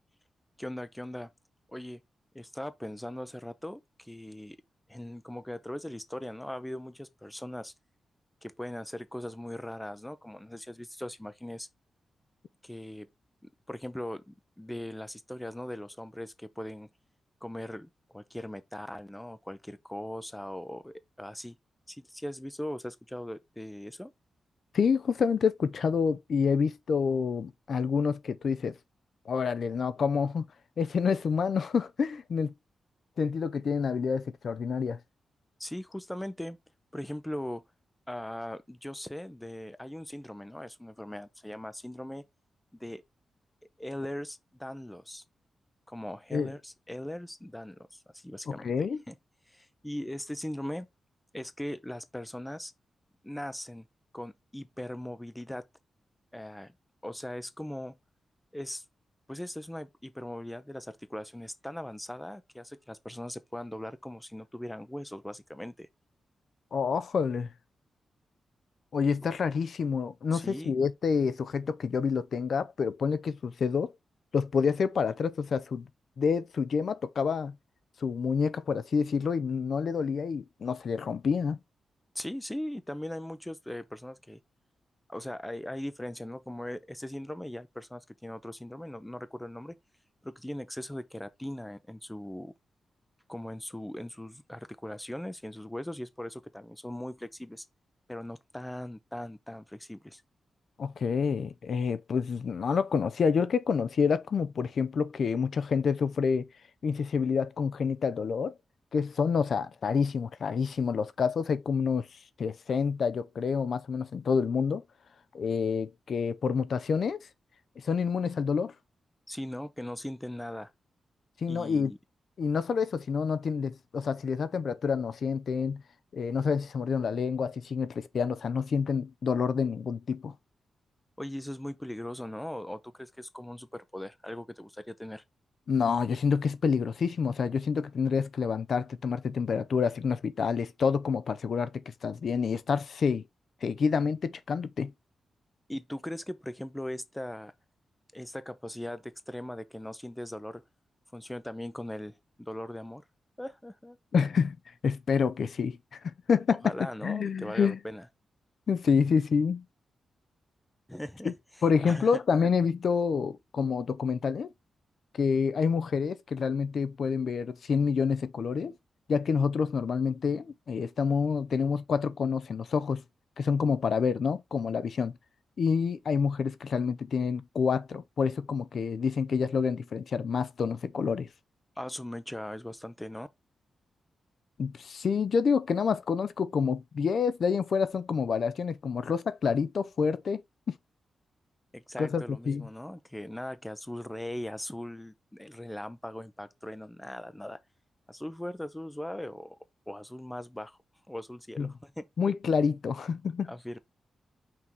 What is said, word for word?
¿Qué onda? ¿Qué onda? Oye, estaba pensando hace rato que en, como que a través de la historia, ¿no? Ha habido muchas personas que pueden hacer cosas muy raras, ¿no? Como no sé si has visto esas imágenes que, por ejemplo, de las historias, ¿no? De los hombres que pueden comer cualquier metal, ¿no? Cualquier cosa o eh, así. ¿Sí, sí has visto o has escuchado de, de eso? Sí, justamente he escuchado y he visto algunos que tú dices, órale, no, como ese no es humano, en el sentido que tienen habilidades extraordinarias. Sí, justamente, por ejemplo, ah, yo sé de, hay un síndrome, ¿no? Es una enfermedad, se llama síndrome de Ehlers-Danlos, como Eh, Ehlers, Ehlers-Danlos, así ok, básicamente. Y este síndrome es que las personas nacen con hipermovilidad, eh, o sea, es como, es, pues esto es una hipermovilidad de las articulaciones tan avanzada que hace que las personas se puedan doblar como si no tuvieran huesos, básicamente. ójole. Oye, está rarísimo. No sé si Sí, este sujeto que yo vi lo tenga, pero pone que sus dedos los podía hacer para atrás, o sea, su de su yema tocaba su muñeca, por así decirlo, y no le dolía y no se le rompía. sí, sí, y también hay muchas eh, personas que, o sea, hay, hay diferencias, ¿no? Como e- este síndrome y hay personas que tienen otro síndrome, no, no recuerdo el nombre, pero que tienen exceso de queratina en, en su, como en su, en sus articulaciones y en sus huesos y es por eso que también son muy flexibles, pero no tan, tan, tan flexibles. Ok, eh, pues no lo conocía. Yo el que conocía era como, por ejemplo, que mucha gente sufre insensibilidad congénita al dolor, que son, o sea, rarísimos, rarísimos los casos. Hay como unos sesenta, yo creo, más o menos en todo el mundo, eh, que por mutaciones son inmunes al dolor. Sí, ¿no? Que no sienten nada. Sí, ¿no? Y, Y y no solo eso, sino no tienen, les- o sea, si les da temperatura no sienten, eh, no saben si se mordieron la lengua, si siguen respirando, o sea, no sienten dolor de ningún tipo. oye, eso es muy peligroso, ¿no? ¿O, o tú crees que es como un superpoder, algo que te gustaría tener? No, yo siento que es peligrosísimo, o sea, yo siento que tendrías que levantarte, tomarte temperatura, signos vitales, todo como para asegurarte que estás bien y estar se- seguidamente checándote. ¿Y tú crees que, por ejemplo, esta, esta capacidad extrema de que no sientes dolor funciona también con el dolor de amor? Espero que sí. Ojalá, ¿no? Que valga la pena. Sí, sí, sí. Sí. Por ejemplo, también he visto como documentales que hay mujeres que realmente pueden ver cien millones de colores, ya que nosotros normalmente eh, estamos, tenemos cuatro conos en los ojos, que son como para ver, ¿no? Como la visión. Y hay mujeres que realmente tienen cuatro, por eso como que dicen que ellas logran diferenciar más tonos de colores. Ah, su mecha es bastante, ¿no? Sí, yo digo que nada más conozco como diez, de ahí en fuera son como variaciones, como rosa clarito, fuerte, cosas Exacto, lo mismo, así. ¿no? Que nada que azul rey, azul eh, relámpago, impacto, trueno, nada, nada. Azul fuerte, azul suave o, o azul más bajo o azul cielo. Muy clarito. Afirmo.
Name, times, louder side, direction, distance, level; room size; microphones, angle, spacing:
voice 1, 0.6-1.3 1.7-2.0 2.3-4.6 4.9-7.7 8.4-11.7 12.6-13.1 13.4-16.9 17.4-21.6 21.9-24.1 35.6-36.6 36.9-37.6 38.1-42.2 42.7-43.0 43.8-45.2 45.9-49.2 49.5-50.9 51.3-52.7 53.2-53.9 54.1-55.6 56.3-56.7 57.0-58.0 58.5-58.8 59.3-65.9 69.2-69.3 70.3-70.7 82.1-84.4 85.1-89.8 90.2-92.5 93.3-97.6 98.1-100.2 119.3-120.7 121.5-122.0 131.2-135.2 145.7-147.5 148.1-150.6 151.1-153.0 153.4-154.0 156.6-158.1 160.9-162.2 181.8-183.3 191.7-197.6 198.1-199.6 199.9-200.8 201.1-202.1 203.5-203.8, left 1 dB, 5° left, 0.6 m, -39 dB
voice 2, 24.7-28.7 29.3-30.5 30.8-32.5 33.2-35.0 46.3-46.5 48.5-49.0 66.7-67.5 68.9-73.9 74.3-75.9 76.2-77.5 78.0-81.6 100.8-106.5 106.8-108.5 108.9-112.1 112.4-114.8 115.3-117.2 117.8-118.7 121.4-121.9 122.4-125.8 126.1-130.3 135.7-143.2 143.6-144.9 154.1-154.6 154.8-156.7 157.0-157.8 158.7-159.6 161.2-161.3 161.6-164.5 165.1-168.7 169.1-173.0 173.4-175.2 175.6-181.3 184.6-190.4 190.7-190.8 192.0-192.7 201.6-201.7 202.2-203.5, left 6 dB, 60° left, 0.5 m, -28 dB
6.0 x 4.5 x 3.5 m
wide cardioid pair, 140°, 0 cm